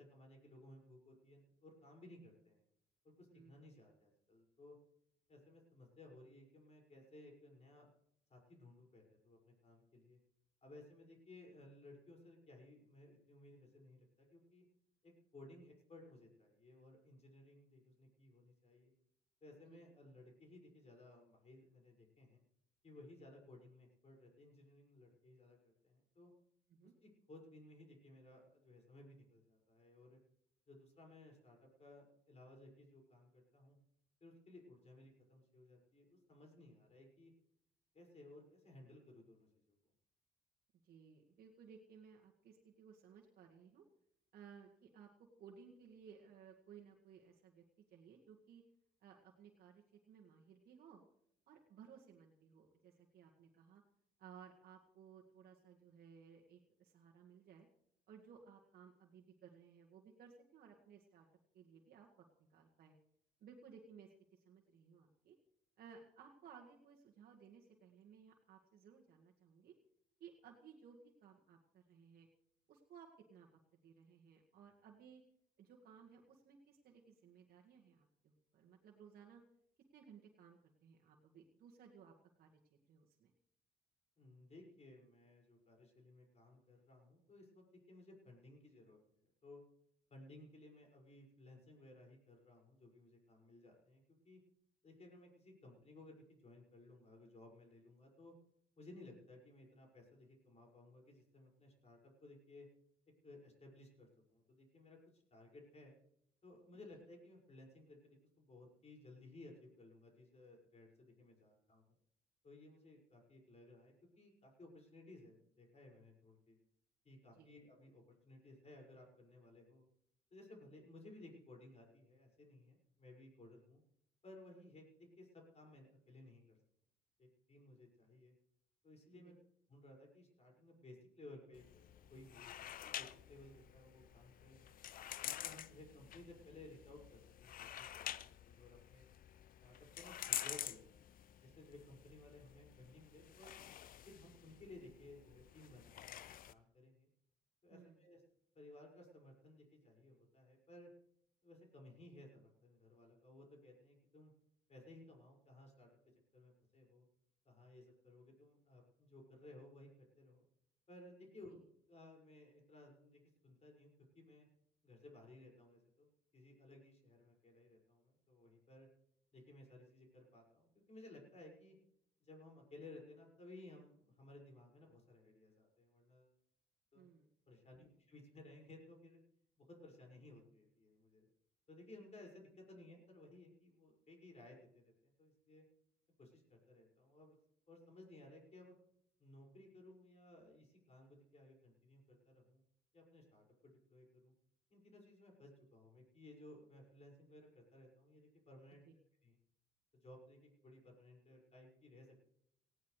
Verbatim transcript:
ज़माने के लोगों में भूख होती है और काम भी नहीं करते हैं और कुछ सीखना नहीं हुँ। चाहते आजकल। तो ऐसे में समस्या हो रही है कि मैं कैसे एक नया साथी ढूँढूँ पहले तो अपने काम के लिए। अब ऐसे में देखिए अ, लड़कियों से क्या ही मैं इतनी उम्मीद वैसे नहीं रखता क्योंकि एक कोडिंग एक्सपर्ट मुझे चाहिए और इंजीनियरिंग देखिए उसने की होनी चाहिए। तो ऐसे में अ, लड़के ही देखिए ज़्यादा माहिर मैंने देखे हैं कि वही ज़्यादा कोडिंग में एक्सपर्ट रहते हैं, इंजीनियरिंग लड़के ही ज़्यादा करते हैं। तो हुँ, हुँ। उसकी खोजबीन में ही देखिए मेरा जो है समय भी निकल जाता है और जो दूसरा मैं स्टार्टअप का अलावा देखिए जो काम करता हूँ, फिर उसके लिए ऊर्जा मेरी खत्म सी हो जाती है। तो समझ नहीं आ रहा है कि कैसे और कैसे हैंडल करूँ दोनों चीज़ों को? जी, बिल्कुल देखिए मैं आपकी स्थिति को समझ पा रही हूँ अ, कि आपको कोडिंग के लिए अ, कोई न कोई ऐसा व्यक्ति चाहिए जो कि अ, अपने कार्य क्षेत्र में माहिर भी हो और भरोसेमंद भी हो, जैसा कि आपने कहा और आपको थोड़ा-सा जो है एक सहारा मिल जाए और जो आप काम अभी भी कर रहे हैं, वो भी कर सकें और अपने स्टार्टअप के लिए भी आप वक़्त निकाल पाएँ। बिल्कुल देखिए मैं स्थिति समझ रही हूँ आपकी। अ, आपको आगे कोई सुझाव देने से पहले मैं यहाँ आपसे ज़रूर जानना चाहूँगी कि अभी जो भी काम आप कर रहे हैं, उसको आप कितना वक़्त दे रहे हैं? और अभी जो काम है, उसमें किस तरह की ज़िम्मेदारियाँ हैं आपके ऊपर? मतलब रोज़ाना कितने घंटे काम करते हैं आप अभी? दूसरा जो आपका कार्यक्षेत्र है उसमें? उम, देखिए, मैं जो कार्यशैली में काम कर रहा हूँ, तो इस वक़्त देखिए मुझे फंडिंग की ज़रूरत है। तो फंडिंग के लिए मैं अभी फ्रीलांसिंग वगैरह ही कर रहा हूँ, जो भी मुझे काम मिल जाते हैं। क्योंकि देखिए, अगर मैं किसी कंपनी को अगर देखिए जॉइन कर लूँगा, अगर जॉब में ले लूँगा, तो मुझे नहीं लगता कि मैं इतना पैसा देखिए कमा पाऊँगा कि जिससे मैं अपने स्टार्टअप को देखिए एक एस्टेब्लिश कर सकूँ। तो देखिए, मेरा कुछ टारगेट है, तो मुझे लगता है कि मैं फ्रीलांसिंग करके देखिए उसको बहुत ही जल्दी ही अचीव कर लूँगा, जिस रेट से देखिए मैं जा रहा हूँ। तो ये मुझे काफ़ी एक लग रहा है क्योंकि काफ़ी अपॉर्च्युनिटीज़ है, देखा है मैंने थोड़ी-सी कि जी। काफ़ी अभी अपॉर्च्युनिटीज़ है अगर आप करने वाले हो। तो जैसे भले मुझे भी देखिए कोडिंग आती है, ऐसे नहीं है, मैं भी कोडर हूँ। पर वही है कि देखिए सब काम मैं अकेले नहीं कर सकता, एक टीम मुझे चाहिए। तो इसलिए मैं बिल्कुल। ढूँढ रहा था कि स्टार्टिंग में बेसिक लेवल पे एक कोई मिल जाए, जो बेसिक लेवल जैसा वो काम करे, जिससे हम जो है कंपनी से पहले रीच आउट कर सकें, अप्रोच कर सकें और अपने स्टार्टअप को ना ग्रो कर ले जाएँ। जैसे जो है कंपनी वाले हमें फंडिंग दें और फिर हम उनके लिए देखिए जो है टीम बनाएँगे, उसमें काम करेंगे। तो ऐसे हुँ। में स परिवार का समर्थन देखिए चाहिए होता है, पर वैसे कम ही है समर्थन घर वालों का। वो तो कहते हैं कि तुम पैसे ही कमाओ, कहाँ स्टार्टअप के चक्कर में फँसे हो, कहाँ ये सब करोगे तुम आप जो कर रहे हो वही करते रहो। पर देखिए जी। उनका मैं इतना देखिए सुनता नहीं हूँ क्योंकि मैं घर से बाहर ही रहता हूँ वैसे तो, किसी अलग ही शहर में अकेला ही रहता हूँ मैं, तो वहीं पर देखिए मैं सारी चीज़ें कर पाता हूँ। क्योंकि मुझे लगता है कि जब हम अकेले रहते हैं ना तभी हम हमारे दिमाग में ना बहुत सारे आइडियाज़ आते हैं, वरना तो हुँ। परेशानियों के बीच में रहेंगे तो फिर बहुत परेशानी ही होती रहती है मुझे। तो देखिए उनका ऐसे दिक्कत तो नहीं है, पर वही है कि वो कई-कई राय देते रहते हैं, तो इसलिए मैं कोशिश करता रहता हूँ। अब और समझ नहीं आ रहा है कि अब नौकरी करूँ या इसी काम को देखिए आगे कंटिन्यू करता रहूँ या अपने स्टार्टअप को डिप्लॉय करूँ। इन तीनों चीज़ में फँस चुका हूँ मैं कि ये जो मैं फ्रीलांसिंग वगैरह करता रहता हूँ, ये देखिए परमानेंट जी। है भी नहीं। तो जॉब तो देखिए एक बड़ी परमानेंट टाइप की रह सकती है।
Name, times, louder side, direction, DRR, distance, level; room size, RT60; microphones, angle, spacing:
voice 1, 0.0-2.6 3.0-4.8 5.3-7.9 8.3-10.2 10.6-14.6 15.0-18.9 19.4-22.4 22.8-26.3 27.0-30.2 30.7-33.8 34.2-37.3 37.9-39.8 84.2-89.6 90.1-94.4 94.8-98.3 98.8-102.7 103.2-106.0 106.4-111.8 112.4-116.6 117.0-119.9 120.3-123.8 124.2-126.6 127.2-128.3 128.8-129.3 129.7-134.7 135.2-139.1 139.6-140.9 141.4-143.6 144.0-147.1 147.6-148.2 148.5-150.9 151.4-154.3 154.7-155.9 156.3-157.0 157.4-159.9 160.2-160.4 160.9-161.6 161.9-164.5 164.8-168.9 169.3-171.8 172.2-176.3 176.9-177.0 177.5-179.2 179.6-181.3 181.7-185.6 186.2-187.4 187.7-188.7 189.2-192.6 192.9-194.3 194.7-198.8 199.2-199.4 199.9-202.3, left 2 dB, 40° left, 1 dB, 5.9 m, -59 dB
voice 2, 40.8-43.9 44.3-48.6 49.0-51.0 51.5-53.8 54.2-57.7 58.1-61.3 61.5-63.0 63.4-65.4 65.8-69.8 70.2-72.3 72.7-75.2 75.6-79.4 79.9-83.3 117.4-117.5 129.1-129.3 147.7-148.0 177.0-177.3, right 7 dB, 60° right, -2 dB, 1.9 m, -60 dB
sound 1, 131.5-146.5, left 11 dB, 55° left, 0.6 m, -49 dB
18.5 x 16.5 x 3.3 m, 0.71 s
hypercardioid pair, 55°, 17 cm